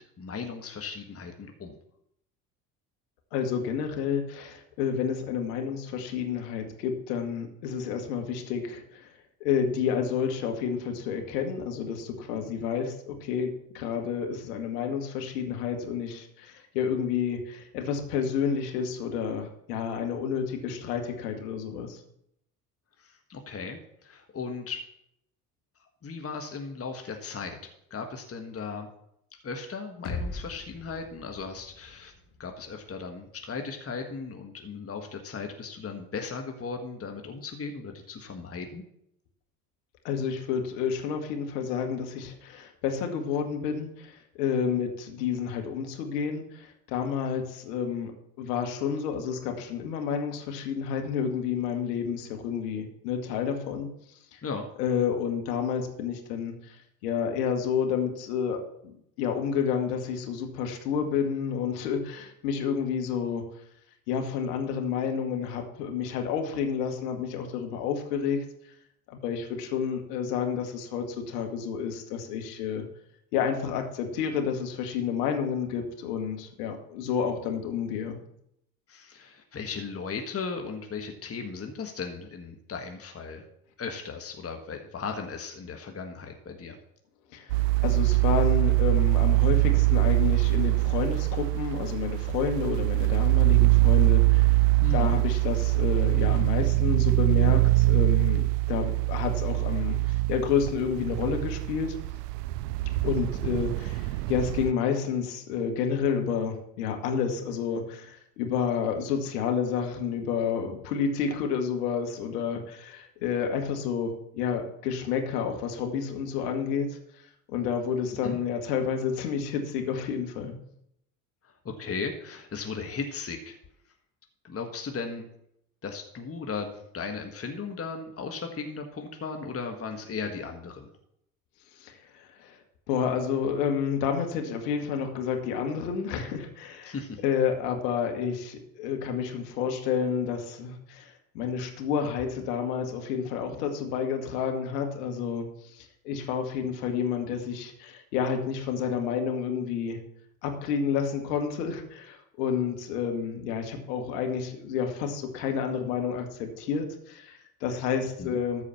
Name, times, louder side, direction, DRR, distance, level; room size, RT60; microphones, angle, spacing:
voice 1, 0.0-1.7 23.0-24.8 26.0-27.6 27.9-28.9 29.4-32.1 32.4-38.8 54.4-54.7 78.9-83.5 83.8-86.8 94.8-95.2 118.2-118.4 121.4-123.6 124.4-125.3 125.8-130.9 136.8-137.2 158.2-158.4, left 5 dB, 30° left, 4 dB, 1.6 m, -36 dB
voice 2, 3.3-9.1 9.4-22.0 40.0-48.1 48.4-53.9 54.3-54.4 54.8-56.8 57.0-63.4 64.1-68.4 69.1-72.8 73.3-78.2 87.3-87.5 87.8-94.6 94.9-102.0 103.0-117.0 117.5-120.5 131.8-132.6 132.9-136.9 137.2-150.0 150.4-158.6, left 7 dB, 75° left, 4 dB, 2.0 m, -30 dB
sound 1, 30.0-34.0, left 3 dB, 50° left, 2.5 m, -41 dB
sound 2, 87.5-104.7, right 22 dB, 75° right, 0.6 m, -23 dB
13.5 x 4.9 x 7.1 m, 0.75 s
hypercardioid pair, 65°, 49 cm